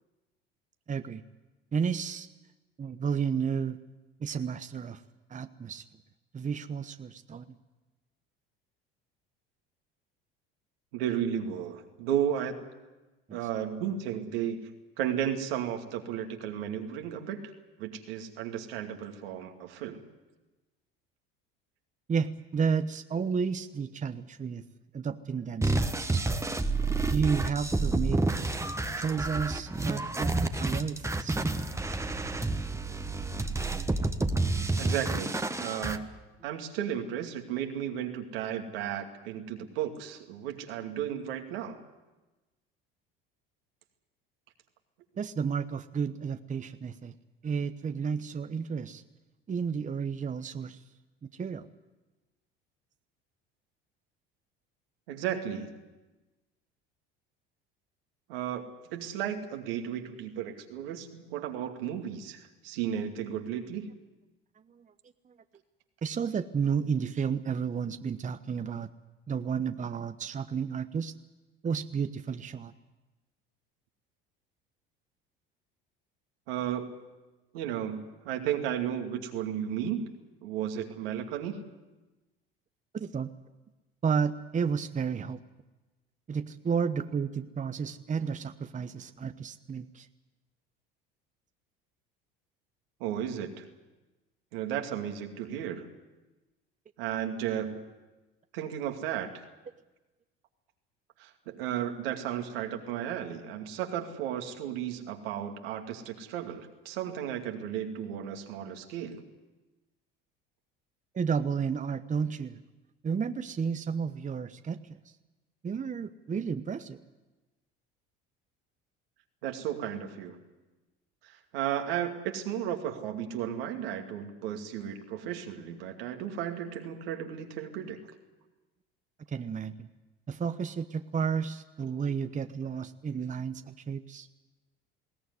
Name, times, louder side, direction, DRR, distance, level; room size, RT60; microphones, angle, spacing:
voice 1, 0.9-1.2 1.7-2.3 2.8-3.8 4.2-5.0 5.3-5.8 6.3-7.4 13.3-13.4 22.1-24.6 24.9-26.3 27.1-28.2 29.0-31.4 45.2-47.1 47.4-49.0 49.5-50.8 51.2-51.7 64.6-64.9 65.3-65.4 66.0-68.9 69.3-71.1 71.6-72.7 82.9-83.3 84.0-85.4 86.3-90.1 111.1-112.6 113.0-115.0 115.6-117.0 129.3-129.9 130.3-134.3, right 6 dB, 25° right, 9 dB, 1.0 m, -32 dB
voice 2, 10.9-12.6 13.3-14.7 15.0-17.4 17.8-20.0 34.8-36.1 36.4-41.8 55.1-55.7 58.3-63.9 76.5-76.9 77.5-80.1 80.4-81.6 93.0-93.7 94.5-95.9 97.0-97.8 98.5-99.4 101.2-109.2 119.4-120.4 121.2-128.0, right 9 dB, 80° right, 3 dB, 2.5 m, -34 dB
sound 1, 25.6-36.0, right 2 dB, 10° right, 1.4 m, -29 dB
21.0 x 17.5 x 9.7 m, 1.1 s
hypercardioid pair, 75°, 29 cm